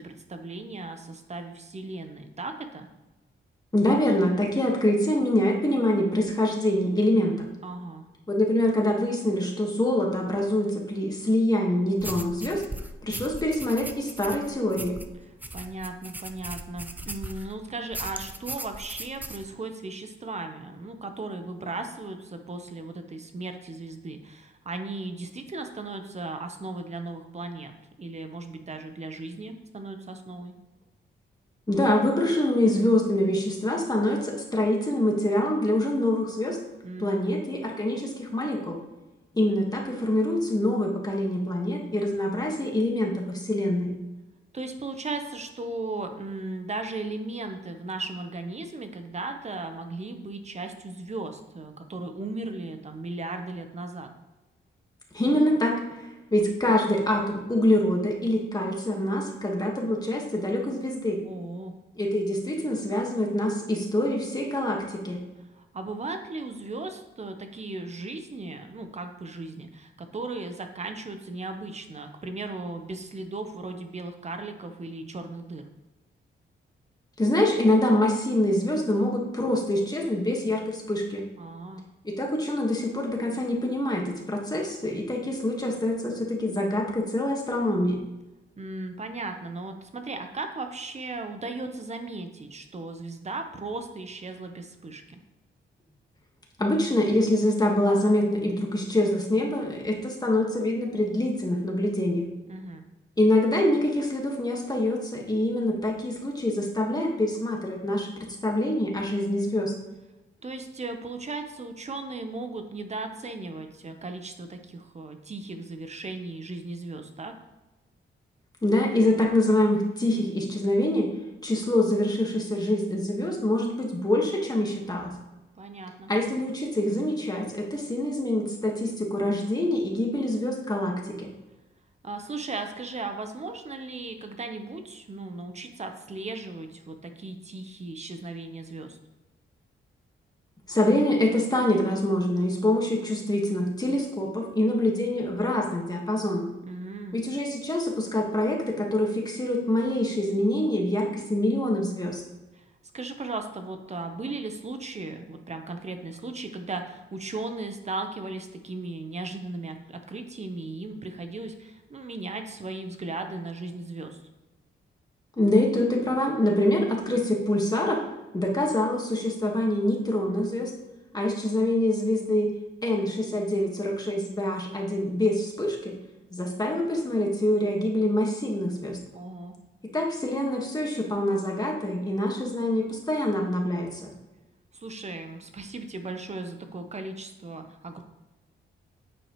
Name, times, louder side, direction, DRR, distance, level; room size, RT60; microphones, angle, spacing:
voice 1, 0.0-2.9 7.6-8.0 15.5-30.5 36.8-37.3 44.5-54.1 61.2-61.7 65.6-75.6 81.4-81.8 88.6-95.2 102.5-102.8 110.4-117.3 125.6-126.1 132.0-139.0 146.6-147.2 152.5-152.6 152.9-164.2 179.1-179.5 184.7-188.0, right 3 dB, 35° right, 7 dB, 1.0 m, -36 dB
voice 2, 3.7-7.5 8.3-12.6 13.0-14.9 31.7-36.6 37.0-38.8 39.3-43.9 55.1-55.8 56.3-61.2 62.0-65.2 77.2-81.2 82.0-88.0 96.6-102.3 103.2-108.1 108.4-109.7 118.6-121.1 121.4-125.1 126.1-131.3 140.7-146.5 147.1-152.2 165.4-168.0 168.3-170.7 171.1-172.5 172.8-175.9 176.3-179.0 179.9-184.1, left 1 dB, 20° left, 0 dB, 1.7 m, -25 dB
sound 1, 12.0-17.5 17.9-19.4, right 1 dB, 10° right, 0.4 m, -38 dB
9.3 x 4.7 x 3.2 m, 1.1 s
cardioid pair, 75°, 20 cm